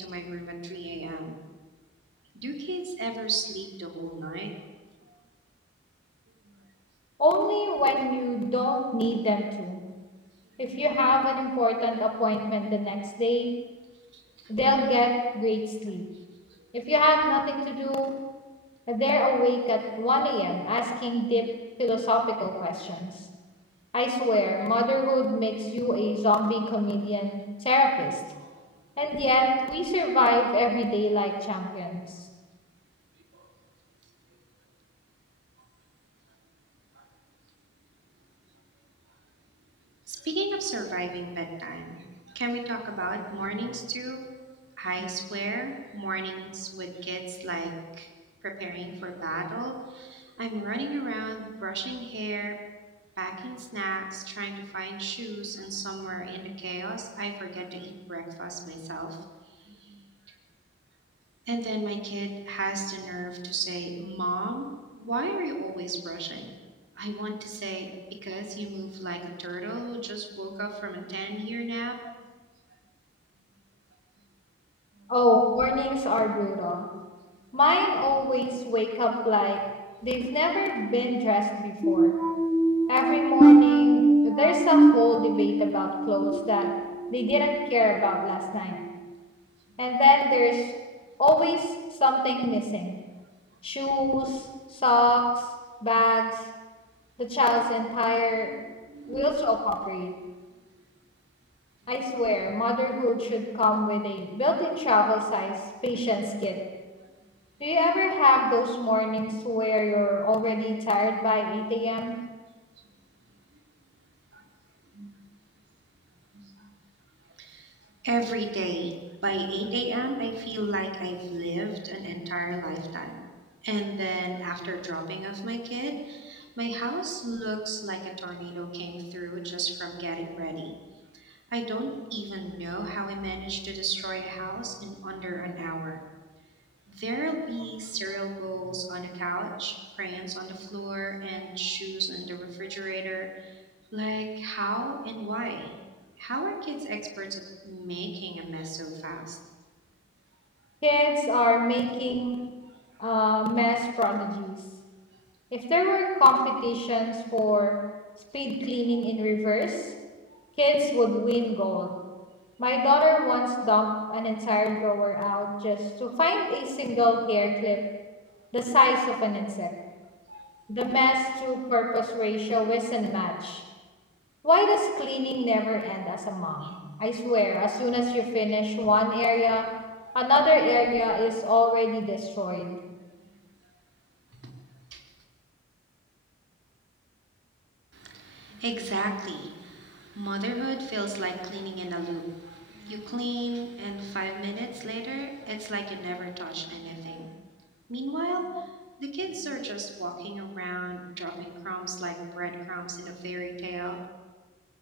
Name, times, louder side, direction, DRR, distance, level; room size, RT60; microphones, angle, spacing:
voice 1, 0.0-1.4 2.3-4.5 10.6-10.8 28.3-28.6 33.3-33.4 40.1-42.0 42.3-44.2 44.8-48.1 48.4-52.5 53.2-59.2 59.6-60.0 61.5-64.7 65.0-66.5 67.0-67.9 68.2-72.0 75.0-75.1 87.0-87.3 98.4-98.6 98.9-99.4 114.3-114.4 114.9-115.1 116.6-116.7 117.4-117.7 118.0-118.9 119.2-123.2 123.6-130.7 131.2-136.0 136.9-143.5 143.9-145.7 146.2-149.4 158.9-159.0 170.3-170.4 170.8-170.9 171.3-171.4 172.5-172.6 172.8-172.9 176.6-176.7 180.1-180.2 184.9-185.0 187.9-197.3 197.9-198.6 199.0-204.1, right 2 dB, 80° right, 5 dB, 4.3 m, -34 dB
voice 2, 7.2-9.8 10.6-13.5 14.5-16.0 16.7-18.1 18.9-21.4 21.8-23.1 23.9-28.2 29.0-32.0 75.1-76.9 77.5-79.6 80.0-82.1 82.9-86.7 87.1-88.8 89.8-90.7 91.2-91.7 92.0-93.0 93.6-94.5 94.7-95.4 95.8-96.4 97.2-98.5 99.1-100.1 101.9-105.6 105.8-106.6 107.6-112.2 150.8-152.4 153.0-154.6 155.5-157.8 158.3-159.8 160.6-162.0 162.6-167.8 168.5-169.7 170.7-173.6 174.4-179.7 180.1-182.8, left 1 dB, 30° left, 4 dB, 4.9 m, -24 dB
sound 1, 81.8-87.5 87.9-88.2 88.7-88.9, right 2 dB, 5° right, 3.6 m, -21 dB
26.0 x 22.5 x 9.1 m, 1.3 s
head